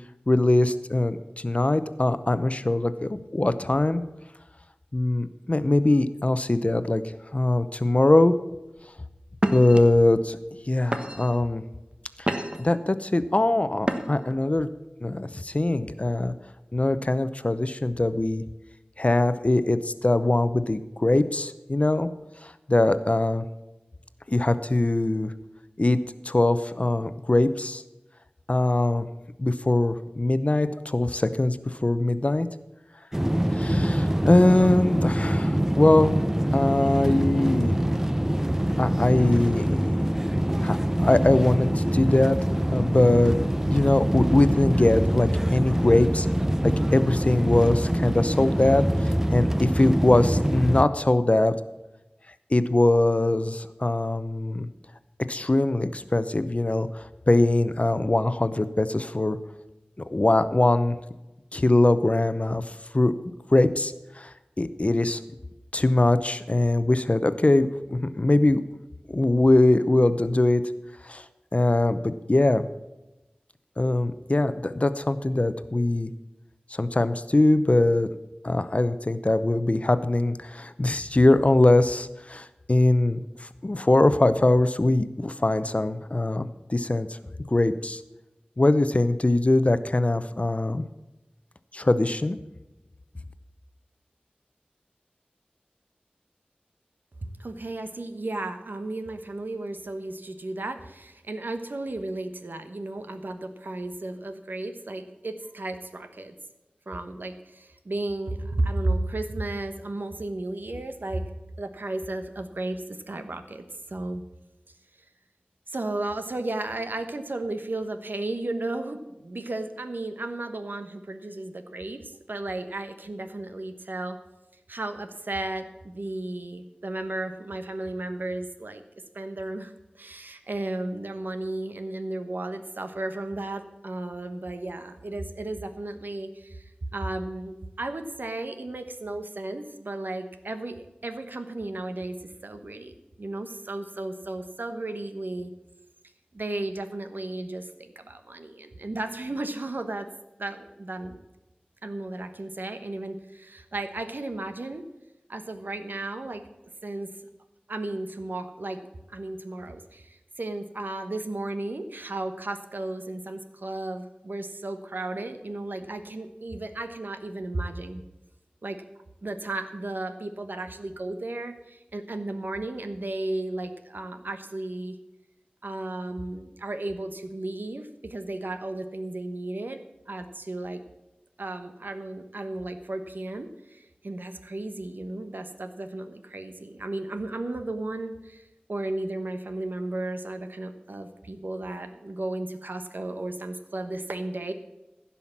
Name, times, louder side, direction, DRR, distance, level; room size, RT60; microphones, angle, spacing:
voice 1, 0.3-4.0 4.9-7.0 7.3-8.4 9.5-10.4 10.7-11.6 12.2-14.7 15.0-16.3 16.7-18.4 19.0-22.1 22.4-23.4 24.3-25.3 25.8-26.0 26.2-27.8 28.5-29.1 29.4-32.5 33.5-36.1 36.5-37.8 38.8-39.9 40.6-42.4 42.7-43.4 43.7-46.3 46.6-51.5 52.5-54.7 55.3-59.4 60.1-61.0 61.5-63.1 63.5-65.2 65.7-68.6 69.1-70.6 71.0-71.2 71.5-72.7 73.8-76.1 76.7-78.1 78.4-87.2 87.5-88.0 88.6-90.9 91.7-92.4, left 2 dB, 40° left, 12 dB, 0.7 m, -22 dB
sound 1, 8.5-8.8 9.4-9.8 10.5-10.6 10.9-11.4 11.9-12.7 13.8-14.3, right 1 dB, 35° right, 1.2 m, -28 dB
sound 2, 33.1-50.8, right 1 dB, 15° right, 0.6 m, -24 dB
voice 2, 97.4-106.3 106.9-111.2 111.6-114.2 115.7-124.2 124.7-128.8 129.1-142.9 143.2-145.5 146.3-150.1 150.4-151.2 151.8-154.8 155.3-156.4 156.8-157.1 157.7-168.0 168.6-168.8 169.2-175.0 175.6-179.8 180.1-180.8 181.4-188.4 188.7-194.5, right 2 dB, 80° right, 8 dB, 1.1 m, -34 dB
15.5 x 5.7 x 7.3 m, 1.0 s
wide cardioid pair, 60°, 3 cm